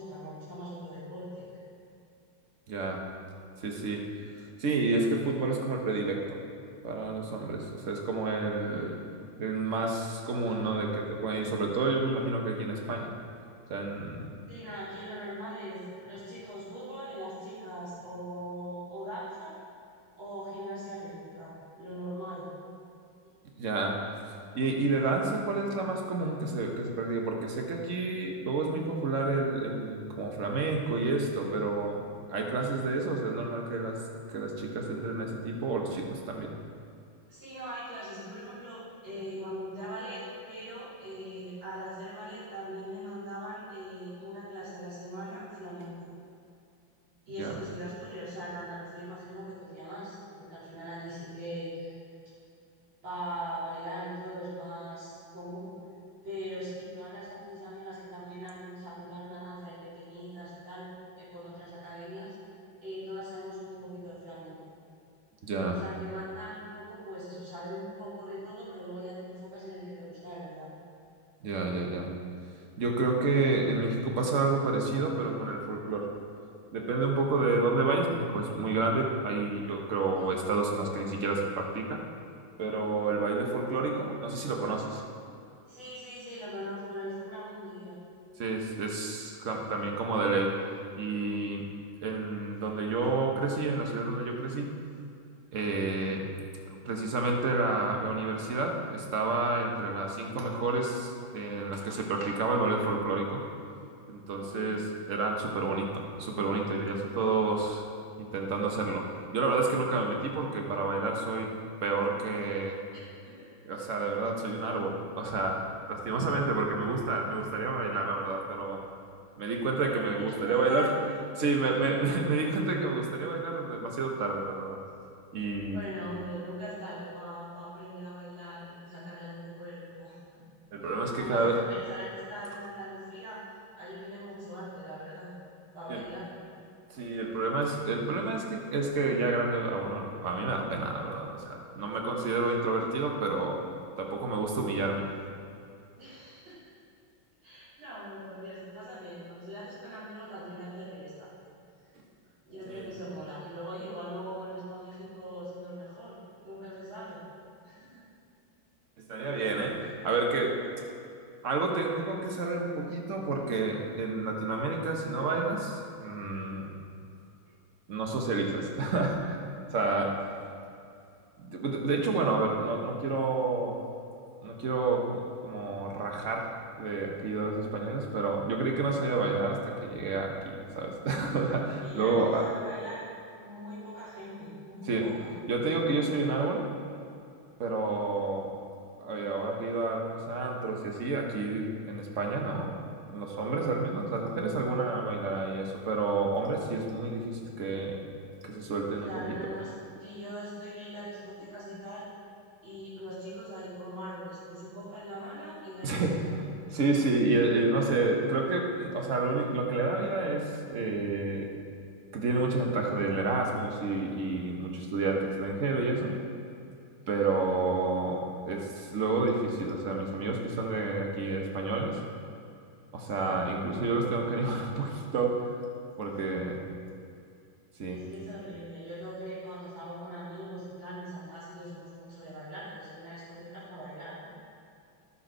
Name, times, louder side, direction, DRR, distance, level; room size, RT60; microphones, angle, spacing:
voice 1, 0.0-1.4 8.6-8.9 14.5-19.6 20.2-22.5 37.3-46.0 47.3-52.0 53.0-55.7 56.2-60.9 61.2-62.3 62.8-64.6 65.7-70.7 80.2-80.3 85.7-88.0 95.6-95.8 104.4-104.7 112.9-113.5 119.8-121.1 125.7-130.4 131.2-133.4 133.8-135.3 135.7-136.3 146.0-146.6 147.4-151.5 152.5-156.2 156.4-157.2 157.6-157.9 159.5-159.6 169.6-169.7 181.8-183.0 183.4-185.3 199.0-199.7 200.0-202.0 202.6-206.4 217.1-217.3 223.0-223.4 227.9-234.3, equal, 80° right, -12 dB, 3.8 m, -41 dB
voice 2, 2.7-3.0 3.6-4.0 4.4-6.4 6.8-8.9 9.4-13.1 13.7-14.3 23.6-32.0 32.3-34.0 34.3-36.5 47.4-47.6 65.4-65.8 71.4-72.1 72.8-76.1 76.7-82.0 82.6-85.0 88.4-90.5 91.0-91.7 92.0-94.7 95.5-96.2 96.8-103.4 104.1-107.8 108.2-109.1 109.3-111.5 111.8-112.8 113.7-118.8 119.4-120.9 121.4-124.8 125.3-125.9 130.7-131.6 135.9-136.0 136.9-143.6 144.0-145.1 152.7-152.9 159.0-160.6 161.4-166.7 167.9-170.2 171.4-173.8 174.4-182.5 184.8-185.1 185.5-186.7 187.6-188.5 189.0-192.8 193.1-198.0 198.4-199.4 205.8-206.2 206.7-211.5 212.1-216.1 217.1-222.0 222.9-225.4 226.0-226.6 227.8-228.0, right 3 dB, 45° right, 1 dB, 1.2 m, -30 dB
12.0 x 7.1 x 4.6 m, 2.5 s
omnidirectional pair, 2.2 m